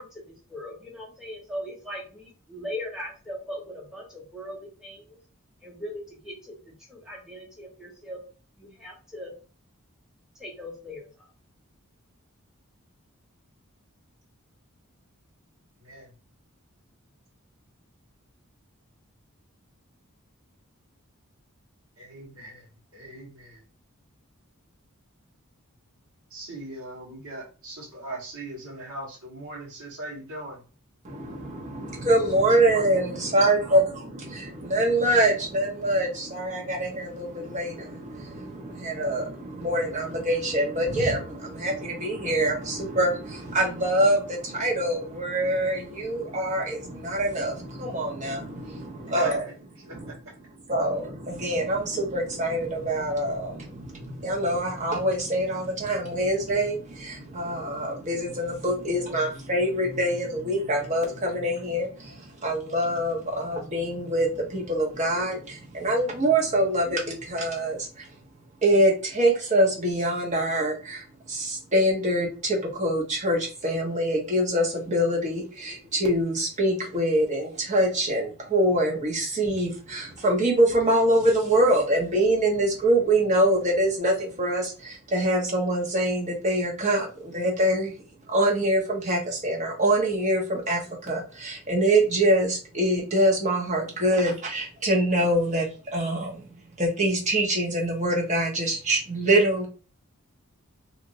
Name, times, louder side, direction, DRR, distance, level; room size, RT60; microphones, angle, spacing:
voice 1, 0.0-5.2 5.6-8.2 8.6-9.3 10.4-11.1, left 1 dB, 5° right, -3 dB, 1.1 m, -39 dB
voice 2, 22.0-22.7 22.9-23.6 26.3-30.6 33.2-33.8 49.1-49.5 49.8-50.0 75.7-75.8 79.9-80.0, right 1 dB, 85° right, -3 dB, 1.6 m, -40 dB
voice 3, 31.0-49.4 49.9-50.2 50.7-68.1 68.6-88.0 88.3-96.4 96.8-99.7, right 1 dB, 35° right, -1 dB, 0.9 m, -25 dB
3.0 x 2.5 x 2.6 m, 0.36 s
head